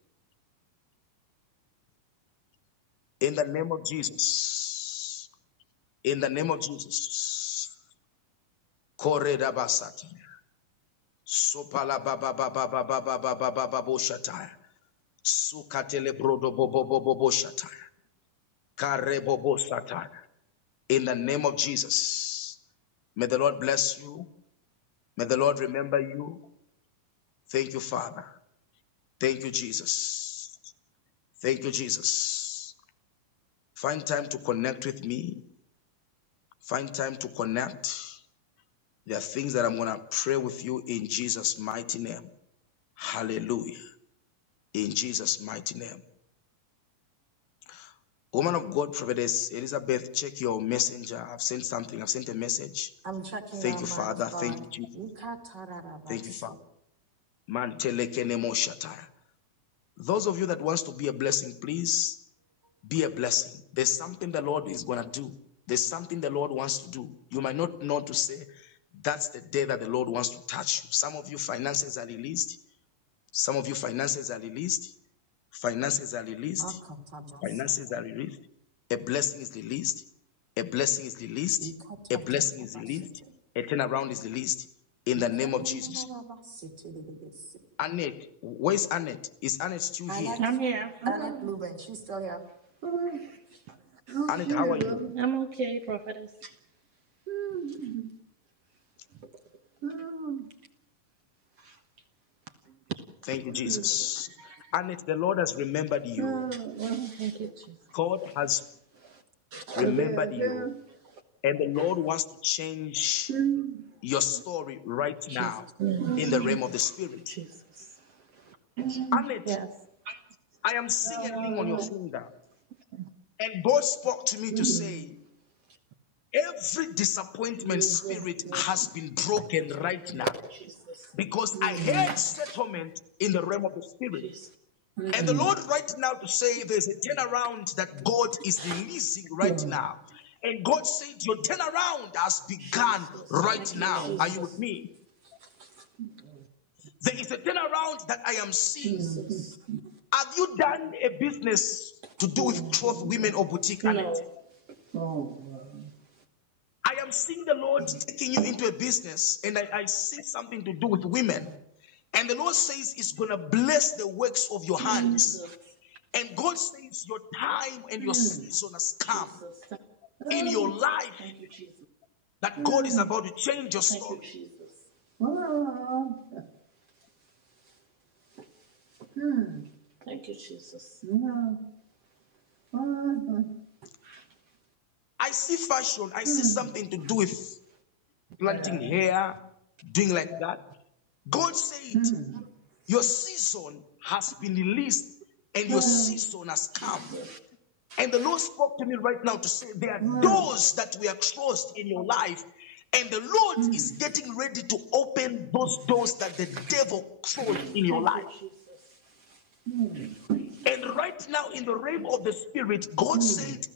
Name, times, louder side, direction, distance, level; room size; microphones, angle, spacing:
voice 1, 3.2-5.2 6.0-7.7 9.0-10.4 11.3-14.6 15.2-17.8 18.8-20.3 20.9-22.6 23.2-24.3 25.2-26.4 27.5-28.4 29.2-30.5 31.4-32.7 33.8-35.4 36.7-38.2 39.1-42.2 43.0-43.9 44.7-46.0 47.7-47.9 48.3-52.9 53.6-54.9 56.1-56.6 57.5-59.1 60.0-62.2 62.8-65.4 65.7-72.6 73.3-74.9 75.5-76.8 77.4-78.4 78.9-79.9 80.6-81.7 82.1-83.1 83.6-84.7 85.1-86.1 87.8-90.4 94.3-95.0 103.3-106.4 107.9-108.6 109.8-110.7 111.4-113.3 114.0-115.6 116.2-117.2 119.1-119.4 120.6-122.3 123.4-125.1 126.3-130.3 131.1-132.9 133.2-134.2 135.1-144.9 147.0-149.1 150.1-151.9 152.2-154.0 156.8-161.5 162.1-165.4 166.1-169.4 170.3-171.3 172.4-174.2 185.2-187.6 188.4-189.5 189.8-190.6 191.3-192.0 192.9-195.0 195.5-197.1 198.0-208.3 210.7-213.6, left 11 dB, 90° left, 3.0 m, -29 dB
voice 2, 53.0-54.6 54.9-56.6 76.6-77.6 77.9-78.0 81.6-82.2 82.6-83.3 85.1-87.6 90.1-90.4 91.1-92.4 104.4-104.7, right 3 dB, 35° right, 2.4 m, -39 dB
voice 3, 90.4-91.5 92.8-93.8 94.1-96.6 97.3-98.2 99.2-99.4 99.8-100.5 101.6-101.8 102.9-103.0 103.5-104.1 106.2-107.8 109.0-109.2 109.5-111.2 111.8-111.9 113.0-114.0 115.3-117.0 117.3-119.7 120.1-120.2 121.0-121.9 122.9-123.1 124.5-125.1 127.6-128.9 130.1-131.1 131.5-132.6 134.1-134.5 135.0-135.5 138.6-138.8 139.4-139.8 142.6-142.8 143.5-144.5 145.4-146.5 148.8-149.9 152.0-153.4 153.8-154.3 154.7-155.9 157.8-158.0 158.4-158.6 161.4-161.6 164.8-165.6 168.0-168.5 169.0-169.5 170.2-170.7 171.2-171.7 172.6-173.1 173.9-174.7 175.2-176.5 178.3-178.5 179.0-179.7 180.0-181.7 182.7-183.6 184.0-184.3 186.2-186.7 187.0-187.1 188.4-189.0 191.9-192.5 195.7-196.3 196.7-197.4 197.9-198.5 200.0-200.5 203.6-204.0 205.6-205.7 206.0-206.8 207.3-208.1 208.7-210.7 212.0-212.1 213.1-213.6, right 8 dB, 55° right, 1.9 m, -32 dB
29.5 x 15.0 x 7.4 m
omnidirectional pair, 4.0 m